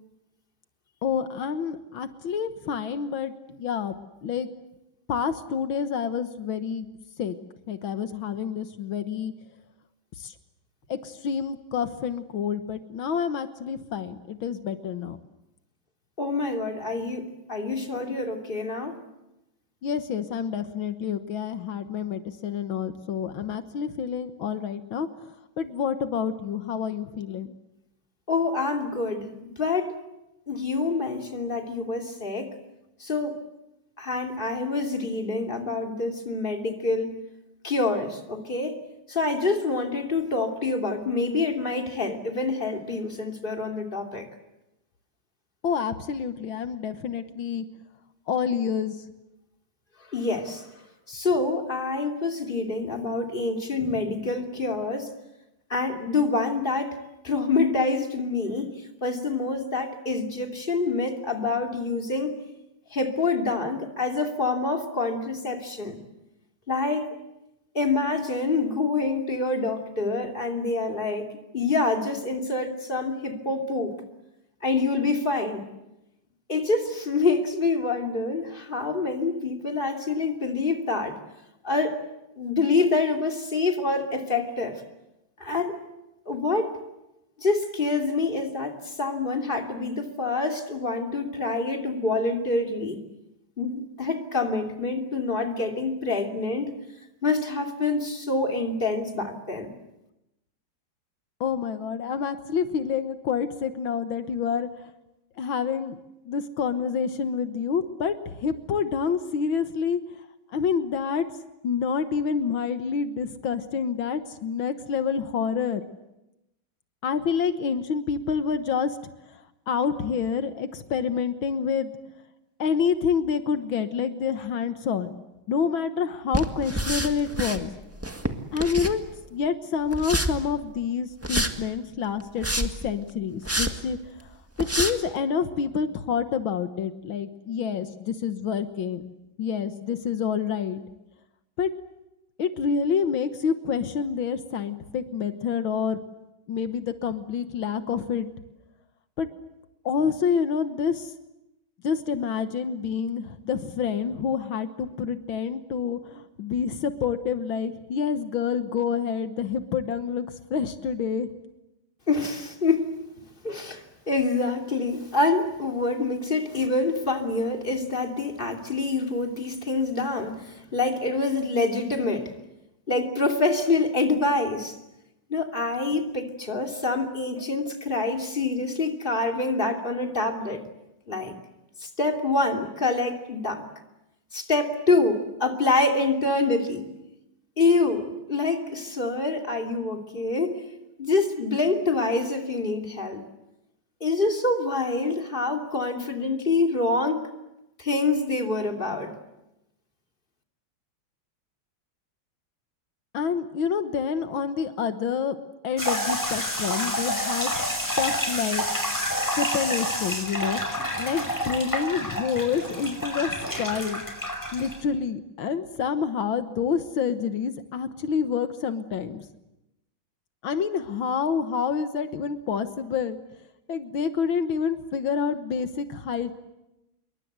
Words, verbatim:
Oh, I'm actually fine, but yeah, like past two days I was very sick. Like I was having this very s- extreme cough and cold, but now I'm actually fine. It is better now. Oh my god, are you are you sure you're okay now? Yes, yes, I'm definitely okay. I had my medicine and also I'm actually feeling all right now. But what about you? How are you feeling? Oh, I'm good. But you mentioned that you were sick. So, and I was reading about this medical cures, okay? So I just wanted to talk to you about maybe it might help even help you since we're on the topic. Oh, absolutely. I'm definitely all ears. Yes. So I was reading about ancient medical cures, and the one that traumatized me was the most that Egyptian myth about using hippo dung as a form of contraception. Like, imagine going to your doctor and they are like, yeah, just insert some hippo poop and you'll be fine. It just makes me wonder how many people actually believe that or believe that it was safe or effective. And what just kills me is that someone had to be the first one to try it voluntarily. That commitment to not getting pregnant must have been so intense back then. Oh my god, I'm actually feeling quite sick now that you are having this conversation with you. But hippo dung, seriously? I mean, that's not even mildly disgusting. That's next level horror. I feel like ancient people were just out here experimenting with anything they could get, like their hands on, no matter how questionable it was. And you know, yet somehow some of these treatments lasted for centuries, which i- which means enough people thought about it. Like, yes, this is working. Yes, this is all right. But it really makes you question their scientific method or maybe the complete lack of it. But also, you know, this just imagine being the friend who had to pretend to be supportive, like, yes, girl, go ahead, the hippodung looks fresh today. Exactly. And what makes it even funnier is that they actually wrote these things down like it was legitimate, like professional advice. No, I picture some ancient scribe seriously carving that on a tablet. Like, step one, collect duck. Step two, apply internally. Ew, like, sir, are you okay? Just blink twice if you need help. It's just so wild how confidently wrong things they were about. And you know, then on the other end of the spectrum, they had stuff like supination, you know, like drilling holes into the skull, literally. And somehow those surgeries actually work sometimes. I mean, how how is that even possible? Like they couldn't even figure out basic hygiene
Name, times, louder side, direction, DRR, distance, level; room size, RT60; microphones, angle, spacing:
voice 1, 1.0-3.9 4.2-4.5 5.1-6.9 7.2-7.4 7.7-9.3 10.2-10.3 10.9-15.2 19.8-25.1 25.6-27.5 45.6-47.7 48.3-49.0 101.4-104.7 105.4-106.0 106.3-110.0 110.5-111.3 111.6-115.8 117.0-118.9 119.7-121.9 122.6-125.2 125.5-127.7 128.5-129.1 129.3-134.0 134.6-139.0 139.4-140.8 141.6-141.7 142.4-146.0 146.5-148.3 149.2-149.3 149.9-151.1 151.8-161.3 203.1-205.4 205.6-207.6 208.0-208.7 209.4-210.6 211.0-214.0 214.5-219.2 220.4-223.2 223.7-226.3, left 7 dB, 85° left, 9 dB, 2.0 m, -28 dB
voice 2, 16.2-19.0 28.3-29.9 30.5-32.6 33.0-33.4 34.0-37.2 37.6-38.8 39.1-44.3 50.1-50.7 51.1-55.1 55.7-62.4 62.9-66.0 66.7-67.1 67.7-71.3 71.5-73.9 74.6-75.6 76.5-81.1 81.6-82.0 82.4-84.8 85.4-85.8 86.3-86.7 87.4-93.0 93.6-96.7 97.2-99.7 162.1-162.9 163.4-172.3 172.9-174.8 175.3-180.6 181.1-181.3 181.8-183.6 184.3-187.0 187.6-190.6 191.0-193.2 194.0-197.3 197.8-199.1, left 3 dB, 25° left, 3 dB, 3.0 m, -26 dB
sound 1, 126.3-127.6 128.0-129.3 129.9-130.3 131.2-131.5 132.2-132.8 133.5-133.7 134.2-134.3 134.6-134.9, right 1 dB, 10° right, 1.6 m, -27 dB
sound 2, 205.8-214.8, equal, 10° left, 5.3 m, -29 dB
27.0 x 23.5 x 8.1 m, 0.92 s
omnidirectional pair, 2.1 m